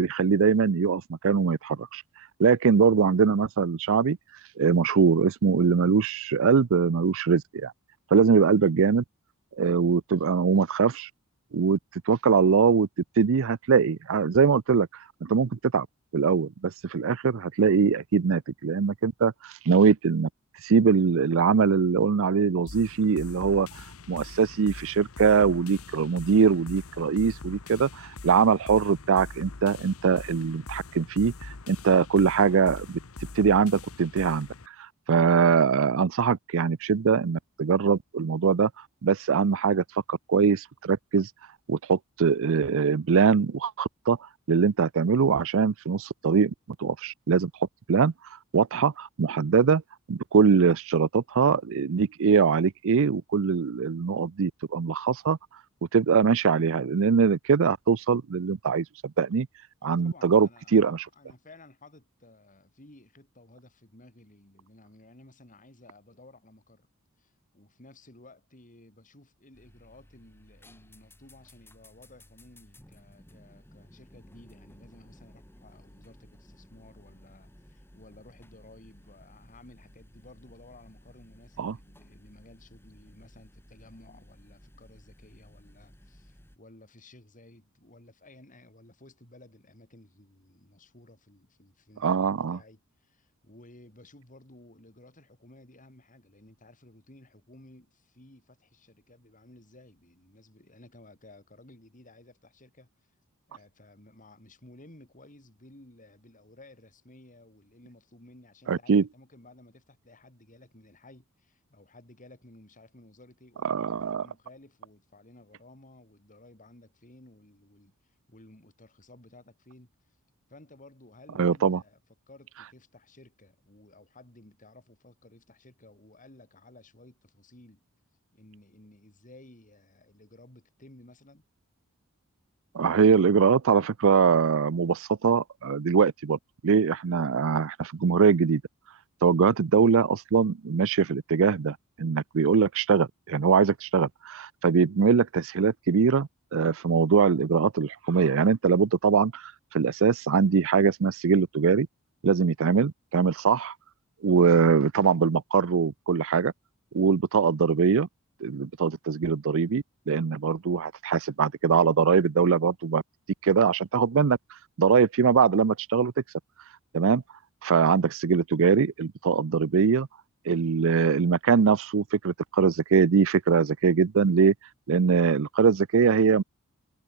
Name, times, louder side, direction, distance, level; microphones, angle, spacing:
voice 1, 0.0-2.0 2.4-4.2 4.6-7.7 8.1-9.0 9.6-11.1 11.5-11.8 12.1-12.9 13.2-14.9 15.2-15.9 16.1-20.3 20.6-23.7 24.1-33.0 33.4-34.5 35.1-38.7 39.0-41.3 41.7-44.2 44.5-46.5 46.8-47.5 47.9-48.1 48.5-49.8 50.1-55.4 55.9-58.9 59.2-59.5 59.8-61.0 81.6-81.7 92.0-92.6 108.7-109.1 113.6-114.2 121.4-121.8 132.7-138.6 139.2-151.9 152.2-153.7 154.2-156.5 156.9-158.1 158.4-163.0 163.4-164.4 164.8-166.1 166.9-167.2 167.6-170.1 170.5-174.5 174.9-176.4, right 6 dB, 65° right, 0.5 m, -22 dB
sound 1, 22.7-34.7, left 3 dB, 70° left, 1.2 m, -43 dB
voice 2, 59.8-66.9 67.2-103.1 103.5-119.9 120.5-122.0 122.3-127.8 128.3-131.4, left 2 dB, 35° left, 4.7 m, -54 dB
sound 2, 69.5-86.6, equal, 10° left, 4.3 m, -55 dB
head